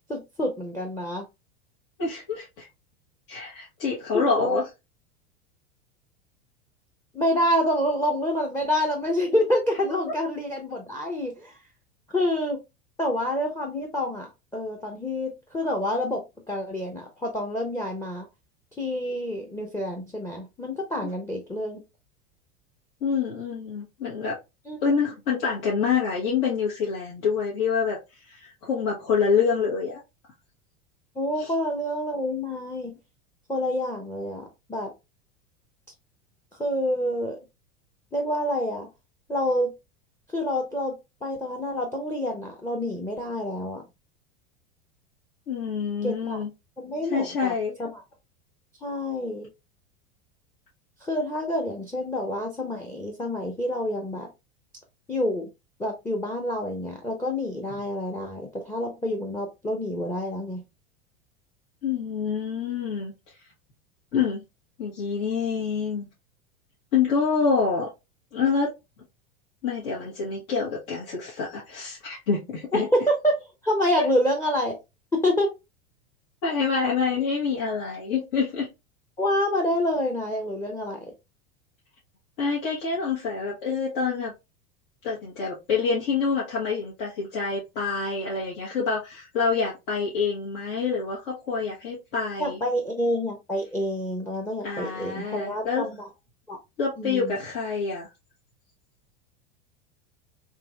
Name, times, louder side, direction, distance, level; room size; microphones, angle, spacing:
voice 1, 0.1-1.2 4.1-4.6 7.1-11.6 12.1-12.6 13.0-18.2 18.8-21.8 24.7-24.8 31.2-33.0 33.5-34.9 36.6-37.4 38.1-38.9 39.3-39.7 40.3-40.9 41.2-43.8 46.0-46.4 46.8-47.5 47.8-47.9 48.8-49.5 51.0-54.3 55.1-55.5 55.8-60.6 72.7-73.4 73.6-74.7 75.1-75.5 79.2-81.1 92.4-96.1 96.5-96.6 97.0-97.3, left 1 dB, 10° left, 0.7 m, -27 dB
voice 2, 2.0-2.7 3.3-4.7 23.0-24.4 24.8-30.0 31.4-31.5 45.5-46.5 47.0-47.7 61.8-63.1 64.1-64.4 64.8-66.0 66.9-67.9 68.3-68.7 69.6-72.9 76.4-78.7 82.4-84.3 85.0-92.6 94.6-95.9 96.8-98.1, left 5 dB, 60° left, 1.3 m, -26 dB
3.8 x 2.9 x 2.4 m
hypercardioid pair, 90°, 31 cm